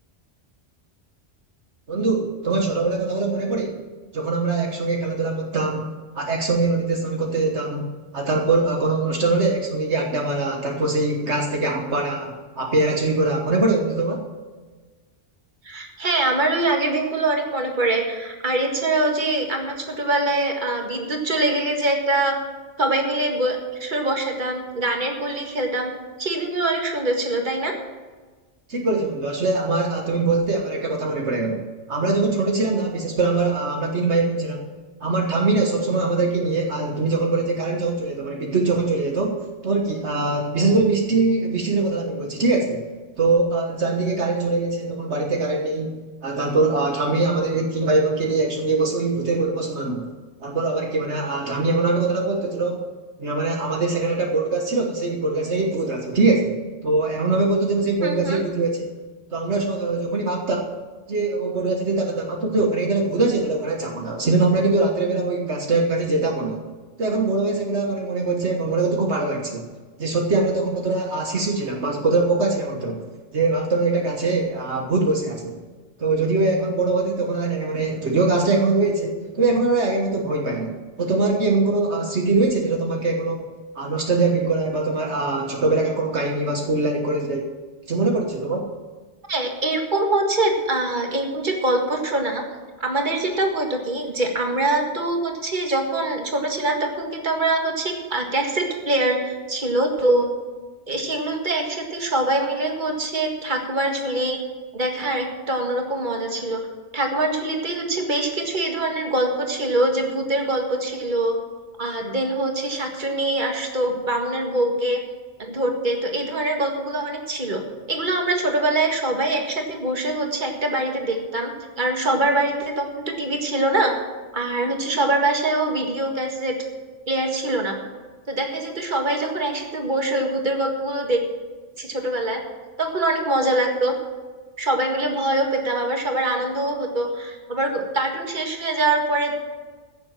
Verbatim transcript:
বন্ধু, তোমার ছোটবেলার কথাগুলো মনে পড়ে? যখন আমরা একসঙ্গে খেলাধুলা করতাম, আর একসঙ্গে নদীতে স্নান করতে যেতাম, আর তারপর আহ, কোনো অনুষ্ঠান হলে একসঙ্গে গিয়ে আড্ডা মারা, তারপর সেই গাছ থেকে আম পাড়া, আর পেয়ারা চুরি করা, মনে পড়ে বন্ধু তোমার? হ্যাঁ, আমার ওই আগের দিনগুলো অনেক মনে পড়ে। আর এছাড়াও যে আমরা ছোটবেলায় আহ, বিদ্যুৎ চলে গেলে যে একটা সবাই মিলে ব- সুর বসাতাম, গানের কলি খেলতাম, সেই দিনগুলো অনেক সুন্দর ছিল, তাই না? ঠিক বলেছো বন্ধু। আসলে আমার আহ, তুমি বলতে আমার একটা কথা মনে পড়ে গেল। আমরা যখন ছোট ছিলাম না, বিশেষ করে আমার আহ, আমরা তিন ভাই বোন ছিলাম। আমার ঠাম্মি না সবসময় আমাদেরকে নিয়ে, আর তুমি যখন বলে যে কারেন্ট যখন চলে যেত, মানে বিদ্যুৎ যখন চলে যেত, তখন কি আহ বিশেষ করে বৃষ্টি বৃষ্টির দিনের কথা আমি বলছি, ঠিক আছে? তো আহ, চারদিকে কারেন্ট চলে গেছে, তখন বাড়িতে কারেন্ট নেই। আহ, তারপর আহ, ঠাম্মি আমাদেরকে তিন ভাই বোনকে নিয়ে একসঙ্গে বসে ওই ভূতের গল্প শোনানো। তারপর আবার কি মানে আহ, ঠাম্মি এমন ভাবে কথাটা বলতেছিল, না মানে আমাদের সেখানে একটা বট গাছ ছিল, তো সেই বট গাছে ভূত আছে, ঠিক আছে? তো এমন ভাবে বলতো যে সেই বট হুম গাছে হুম। ভূত রয়েছে। তো আমরা স- যখনই ভাবতাম যে ও বট গাছে দিয়ে তাকাতাম, ভাবতো যে ওখানে এখানে ভূত আছে, তাহলে ওখানে যাবো না, সেজন্য আমরা কিন্তু রাত্রে বেলা ওই গাছটার কাছে যেতাম না। তো এখন বড় হয়ে সেগুলা মানে মনে করছে, মনে করতে খুব ভালো লাগছে যে সত্যি আমরা তখন কতটা আহ, শিশু ছিলাম বা কতটা বোকা ছিলাম হয়তো, যে ভাবতাম যে একটা গাছে আহ, ভূত বসে আছে। তো যদিও এখন বড় হতে তখন আর মানে যদিও গাছটা এখন রয়েছে, তবে এখন আমরা আগের মতো ভয় পাই না। তো তোমার কি এমন কোনো আহ, স্মৃতি রয়েছে যেটা তোমাকে এখনো নস্টালজিয়া ফিল করায়, বা তোমার আহ ছোটবেলাকার কোনো কাহিনী বা স্কুল লাইফ কলেজ লাইফ কিছু মনে পড়ছে তোমার? হ্যাঁ, এরকম হচ্ছে। আহ এরকম যে গল্প শোনা, আমাদের যেটা হতো কি, যে আমরা তো হচ্ছে যখন ছোট ছিলাম তখন কিন্তু আমরা হচ্ছে ক্যাসেট প্লেয়ার ছিল তো, এ সেগুলোতে একসাথে সবাই মিলে হচ্ছে ঠাকুমার ঝুলি দেখার একটা অন্যরকম মজা ছিল। ঠাকুমার ঝুলিতে হচ্ছে বেশ কিছু এই ধরনের গল্প ছিল, যে ভূতের গল্প ছিল। আহ দেন হচ্ছে শাকচুন্নি আসতো বামুনের বউকে ধরতে, তো এই ধরনের গল্পগুলো অনেক ছিল। এগুলো আমরা ছোটবেলায় সবাই একসাথে বসে হচ্ছে একটা বাড়িতে দেখতাম, কারণ সবার বাড়িতে তখন তো টিভি ছিল না। আর হচ্ছে সবার বাসায়ও ভিডিও ক্যাসেট প্লেয়ার ছিল না। তো দেখা যেত সবাই যখন একসাথে বসে ওই ভূতের গল্পগুলো দেখছি ছোটবেলায়, তখন অনেক মজা লাগতো। সবাই মিলে ভয়ও পেতাম, আবার সবার আনন্দও হতো। আবার কার্টুন শেষ হয়ে যাওয়ার পরে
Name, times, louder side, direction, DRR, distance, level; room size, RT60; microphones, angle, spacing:
voice 1, 1.9-3.8 4.1-14.2 28.7-31.6 31.9-34.6 35.0-39.4 39.6-42.9 43.2-50.1 50.4-52.9 53.2-56.6 56.8-59.0 59.3-60.7 61.1-66.6 67.0-69.7 70.0-73.1 73.3-75.6 76.0-87.5 87.9-88.7, right 3 dB, 70° right, 1 dB, 1.6 m, -22 dB
voice 2, 15.7-22.4 22.8-25.9 26.2-27.7 58.0-58.4 89.3-92.4 92.8-100.3 100.9-104.4 104.7-106.6 106.9-111.4 111.8-115.0 115.5-117.6 117.9-121.5 121.8-123.9 124.3-126.6 127.1-127.7 128.3-131.2 131.8-132.4 132.8-133.9 134.6-139.3, right 2 dB, 40° right, 2 dB, 2.0 m, -23 dB
15.5 x 7.2 x 7.4 m, 1.3 s
omnidirectional pair, 1.2 m